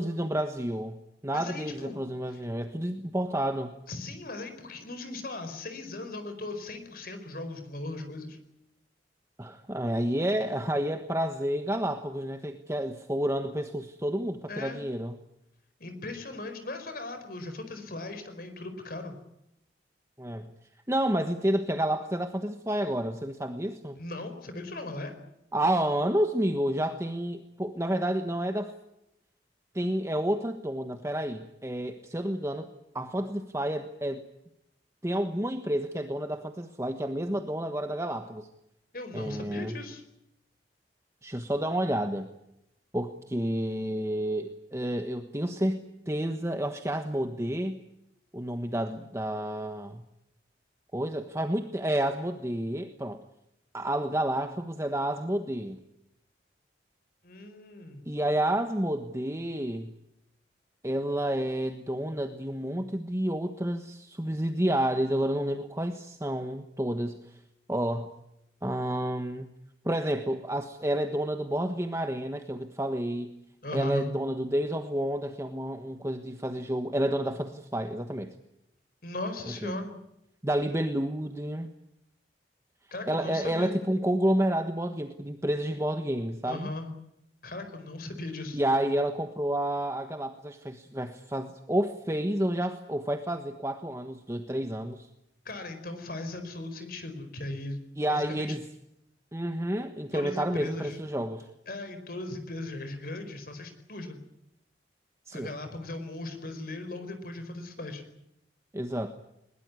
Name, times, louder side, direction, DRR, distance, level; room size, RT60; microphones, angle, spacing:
voice 1, 0.0-3.7 9.4-15.2 20.2-20.5 20.9-24.0 25.5-28.8 29.7-32.7 32.9-34.3 35.0-38.5 39.1-39.8 41.2-42.3 42.9-47.8 48.3-50.0 50.9-53.2 53.7-55.8 58.0-59.9 60.8-67.4 67.7-68.1 68.6-69.5 69.8-73.3 73.7-78.3 79.5-79.7 80.4-81.7 83.1-86.7 88.5-95.1 98.0-98.7 99.3-101.5 105.3-105.5 108.7-109.1, right 1 dB, 15° right, 7 dB, 1.3 m, -30 dB
voice 2, 1.3-2.0 2.3-2.4 3.9-8.4 14.5-14.8 15.8-19.2 23.9-25.1 38.9-40.0 57.2-58.0 73.6-74.1 79.0-80.0 82.9-83.7 86.4-86.9 87.4-88.6 95.4-97.8 98.1-98.5 100.1-101.0 101.7-104.2 105.3-108.0, left 2 dB, 55° left, 7 dB, 4.8 m, -38 dB
21.5 x 21.0 x 9.7 m, 0.82 s
head